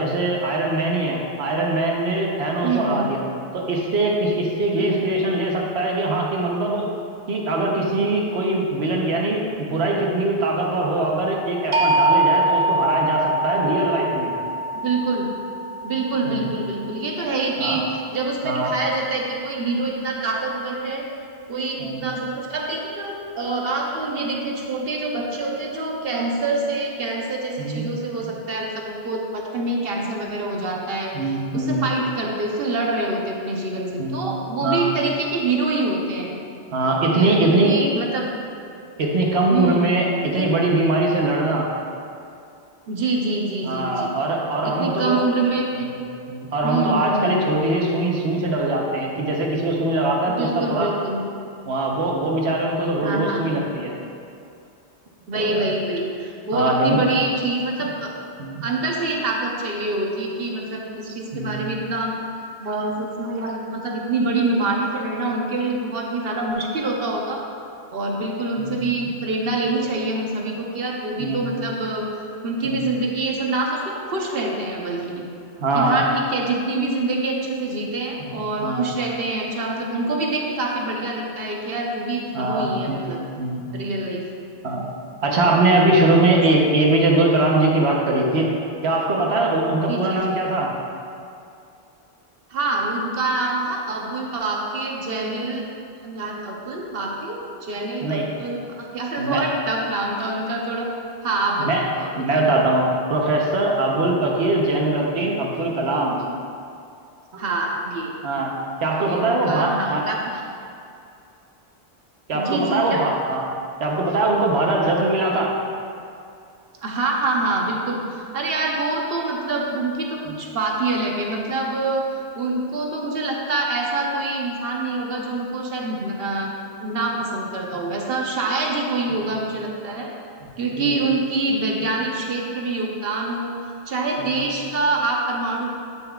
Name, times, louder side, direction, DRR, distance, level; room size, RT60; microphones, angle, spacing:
voice 1, 0.0-3.2 3.5-6.9 7.3-14.4 16.3-16.4 17.6-17.8 18.4-18.7 21.8-22.0 27.6-27.8 28.2-28.3 31.1-31.9 34.0-34.2 34.6-34.8 36.7-37.7 39.0-41.7 43.6-45.2 46.3-50.9 51.7-54.0 55.3-55.7 56.5-57.0 58.4-58.6 61.3-61.6 68.6-68.7 69.1-69.2 71.2-71.4 72.6-72.8 75.6-76.0 78.2-78.9 82.3-83.0 83.4-83.7 84.6-84.8 85.2-88.5 88.8-90.7 98.0-98.3 99.2-99.4 101.6-101.9 102.2-106.2 108.2-110.0 112.3-113.4 113.8-115.5 120.3-120.4 130.7-131.1 134.2-134.4, right 2 dB, 85° right, -1 dB, 1.2 m, -22 dB
voice 2, 2.6-3.1 4.8-5.0 14.7-15.4 15.8-17.9 18.1-21.1 21.5-31.1 31.5-36.4 37.2-38.3 39.5-39.9 40.3-40.5 42.9-44.1 44.6-45.9 46.6-47.5 50.3-51.3 53.0-53.5 55.3-58.1 58.6-62.2 62.6-67.4 67.9-72.1 72.4-75.2 75.7-83.2 83.7-84.2 89.8-90.3 92.5-95.7 96.0-100.9 101.2-102.4 107.4-108.1 109.0-110.2 112.3-113.0 116.8-126.5 126.8-130.1 130.6-133.5 133.9-135.7, right 2 dB, 70° right, -1 dB, 1.0 m, -25 dB
sound 1, 11.7-17.7, right 2 dB, 40° right, 0.5 m, -23 dB
8.9 x 6.8 x 2.3 m, 2.5 s
omnidirectional pair, 1.0 m